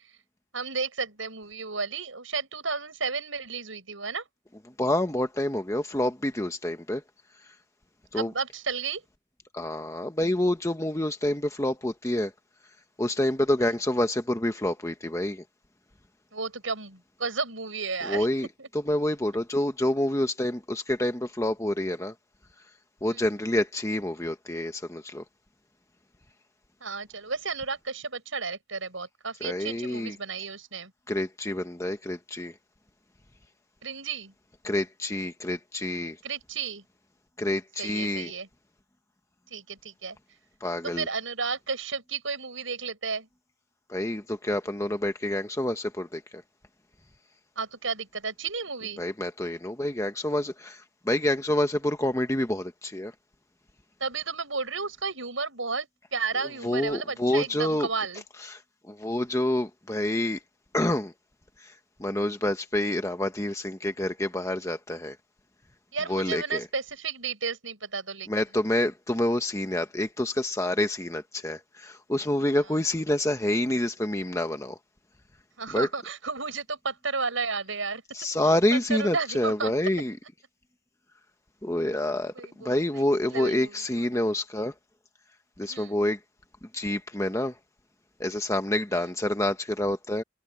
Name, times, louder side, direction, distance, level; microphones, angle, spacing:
voice 1, 0.5-4.2 8.1-9.0 16.3-18.3 18.6-18.7 23.1-23.2 26.8-30.9 33.8-34.3 36.2-36.8 37.8-38.5 39.5-40.2 41.0-43.3 47.6-49.0 54.0-58.2 65.9-68.3 75.6-78.0 78.7-79.7 82.4-83.0 83.3-84.1 85.7-86.0, right 4 dB, 85° right, 7.5 m, -32 dB
voice 2, 4.8-7.0 8.1-8.3 9.5-12.3 13.0-15.4 18.0-18.5 18.7-22.1 23.0-25.2 29.4-30.2 31.1-32.5 34.6-36.2 37.4-38.3 40.6-41.1 43.9-46.4 49.0-53.1 56.6-57.9 58.4-58.6 58.9-60.4 60.7-61.1 61.6-61.7 62.0-65.2 66.1-66.7 68.3-74.8 75.7-75.9 78.1-80.2 81.6-84.7 85.6-86.2 86.7-87.6 88.2-90.2, left 1 dB, 15° left, 0.9 m, -27 dB
head